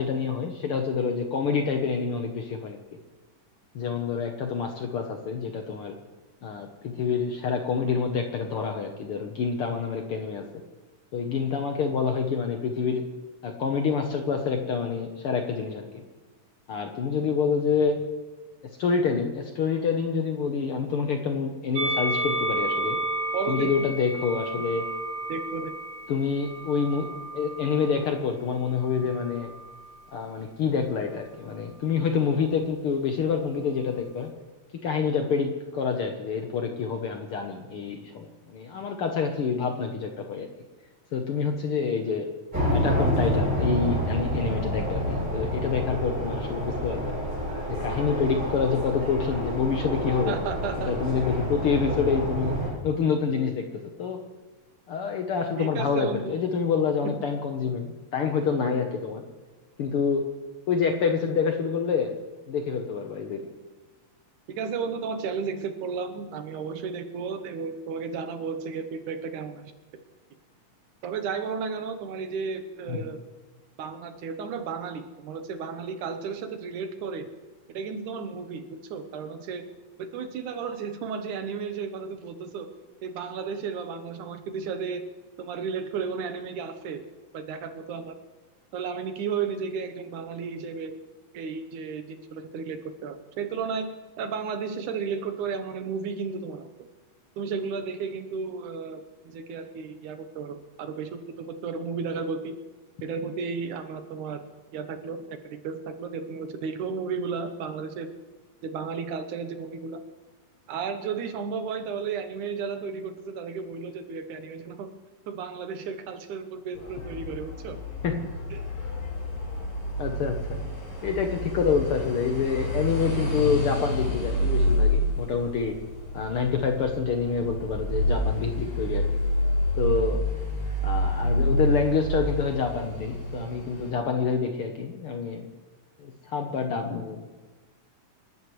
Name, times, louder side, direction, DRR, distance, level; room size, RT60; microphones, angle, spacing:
voice 1, 0.0-2.8 3.7-5.9 6.4-10.4 11.1-13.0 13.4-16.0 16.7-18.0 18.8-23.0 23.5-24.9 26.1-29.5 30.1-34.3 34.7-40.5 41.1-42.3 42.7-47.2 47.7-50.4 50.9-52.6 52.8-54.2 54.9-59.2 59.8-60.3 60.7-62.1 62.5-63.4 72.9-73.0 118.0-118.2 120.0-120.7 121.0-125.8 126.1-129.1 129.8-130.2 130.8-135.5 136.0-137.3, left 6 dB, 70° left, 4 dB, 1.3 m, -27 dB
Musical instrument, 21.7-28.2 29.0-30.0, right 1 dB, 45° right, 1.6 m, -32 dB
voice 2, 23.3-23.9 25.3-25.8 50.3-50.9 55.6-56.3 64.5-69.7 71.0-73.2 73.8-77.2 77.7-78.6 78.9-79.6 80.0-82.7 83.0-85.0 85.4-87.0 87.3-88.2 88.7-91.0 91.3-93.9 94.2-96.7 97.4-102.6 103.0-104.4 104.7-108.1 108.6-110.0 110.7-114.9 115.3-117.8 118.5-118.6, right 5 dB, 70° right, 8 dB, 2.4 m, -33 dB
sound 1, 42.5-52.7, equal, 15° right, 7.2 m, -28 dB
sound 2, 116.7-133.9, left 1 dB, 55° left, 6.2 m, -28 dB
28.5 x 13.0 x 3.2 m, 1.3 s
omnidirectional pair, 3.9 m